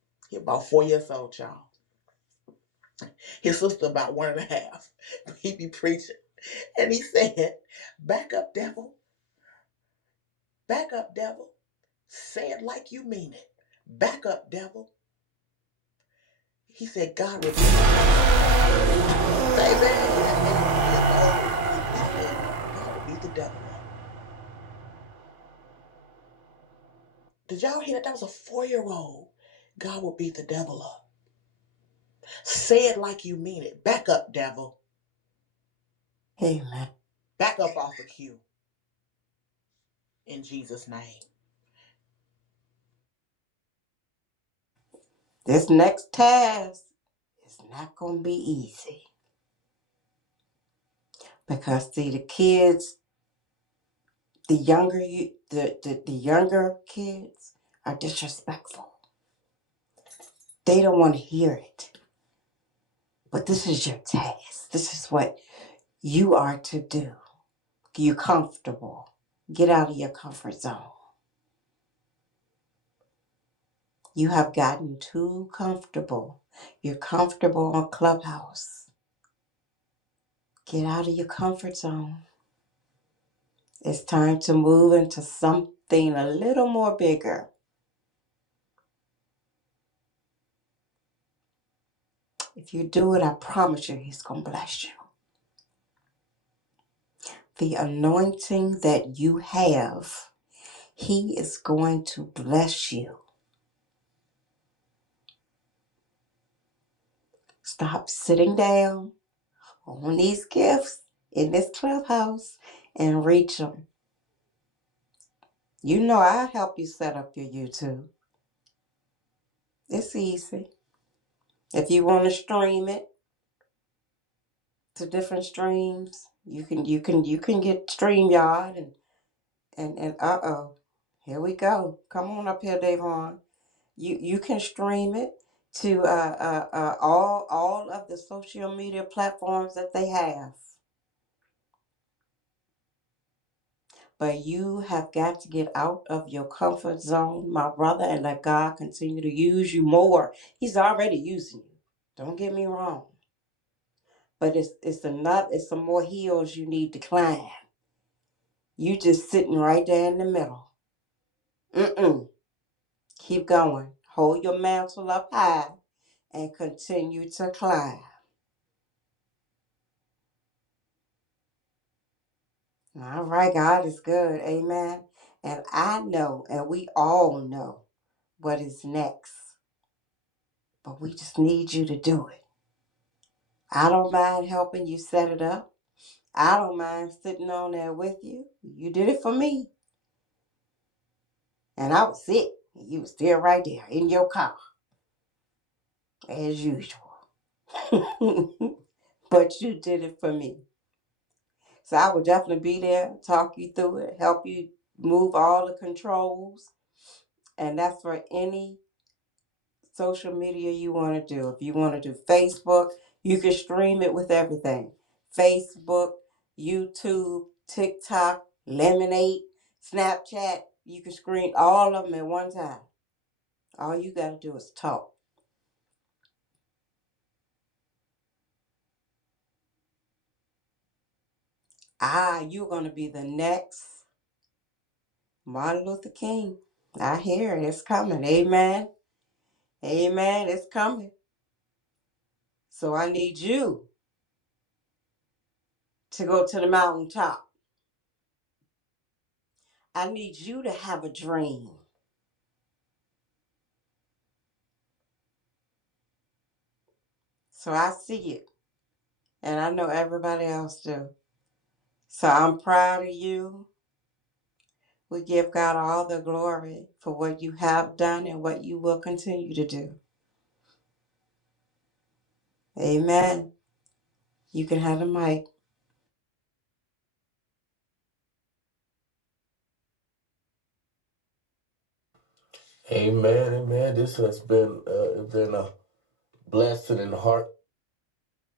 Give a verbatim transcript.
He about four years old, y'all. His sister about one and a half. He be preaching. And he said, back up, devil. Back up, devil. Say it like you mean it. Back up, devil. He said, God revealed. Baby. He said, God beat the devil up. Did y'all hear that? That was a four-year-old. God will beat the devil up. Say it like you mean it. Back up, devil. Amen. Back up off the queue. In Jesus' name. This next task is not going to be easy. Because see, the kids, the younger you, the, the, the younger kids are disrespectful. They don't want to hear it. But this is your task. This is what you are to do. You're comfortable. Get out of your comfort zone. You have gotten too comfortable. You're comfortable on Clubhouse. Get out of your comfort zone. It's time to move into something a little more bigger. If you do it, I promise you, he's going to bless you. The anointing that you have, he is going to bless you. Stop sitting down on these gifts in this Clubhouse and reach them. You know I'll help you set up your YouTube. It's easy. If you want to stream it to different streams, you can you can you can get StreamYard and and and uh oh, here we go. Come on up here, Davon. You you can stream it to uh, uh uh all all of the social media platforms that they have. But you have got to get out of your comfort zone, my brother, and let God continue to use you more. He's already using you. Don't get me wrong. But it's it's enough, it's some more hills you need to climb. You just sitting right there in the middle. Mm-mm. Keep going. Hold your mantle up high and continue to climb. All right, God is good. Amen. And I know, and we all know what is next. But we just need you to do it. I don't mind helping you set it up. I don't mind sitting on there with you. You did it for me. And I was sick. You were still right there in your car. As usual. But you did it for me. So I would definitely be there, talk you through it, help you move all the controls. And that's for any social media you want to do. If you want to do Facebook, you can stream it with everything. Facebook, YouTube, TikTok, Lemonade, Snapchat. You can screen all of them at one time. All you got to do is talk. Ah, you're going to be the next Martin Luther King. I hear it. It's coming. Amen. Amen. It's coming. So I need you to go to the mountaintop. I need you to have a dream. So I see it. And I know everybody else do. So I'm proud of you. We give God all the glory for what you have done and what you will continue to do. Amen. You can have the mic. Amen, amen. This has been uh, been a blessing and heart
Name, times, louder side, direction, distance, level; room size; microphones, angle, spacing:
voice 1, 0.3-1.6 3.0-6.1 6.4-8.9 10.7-11.4 12.1-13.4 13.9-14.8 16.7-18.4 19.1-22.3 22.7-23.8 27.5-29.3 29.8-31.0 32.2-34.7 37.4-38.4 40.3-41.2, left 7 dB, 60° left, 0.7 m, -28 dB
sound 1, 17.4-25.1, right 3 dB, 75° right, 1.0 m, -22 dB
voice 2, 36.4-36.8 45.5-46.7 47.7-48.9 51.5-52.9 54.5-55.2 55.5-57.3 57.9-58.9 60.7-61.9 63.3-65.7 66.0-67.1 67.9-69.0 69.5-70.9 74.2-76.3 76.6-78.6 80.7-82.2 83.8-85.6 85.9-87.4 92.7-94.9 97.2-100.3 100.6-103.2 107.6-109.1 109.9-110.9 111.3-113.7 115.8-118.1 119.9-120.6 121.7-123.0 125.0-126.1 126.5-128.9 129.8-130.7 131.3-133.4 134.0-135.3 135.7-140.5 144.2-151.6 152.2-153.0 154.4-157.6 158.8-160.6 161.7-162.2 163.2-165.7 166.3-168.0 172.9-175.0 175.4-177.7 178.4-179.1 180.8-182.3 183.7-185.6 186.0-189.7 191.8-192.4 192.8-194.7 196.3-197.0 197.7-198.7 199.3-200.5 201.9-204.6 205.0-206.6 207.6-208.7 210.0-212.8 213.2-214.9 215.3-216.1 216.6-217.4 217.7-218.3 218.7-219.4 219.9-220.6 220.9-222.8 223.8-225.0 232.0-233.6 235.5-236.5 236.9-238.9 239.8-241.1 242.8-243.8 246.1-247.4 249.9-251.7 257.7-258.4 259.4-261.1 262.1-263.6 265.1-269.9 272.8-273.5 274.5-275.4, equal, ahead, 0.9 m, -24 dB
voice 3, 282.8-285.7 286.5-287.5, right 2 dB, 40° right, 0.4 m, -23 dB
6.0 x 2.1 x 2.7 m
omnidirectional pair, 1.3 m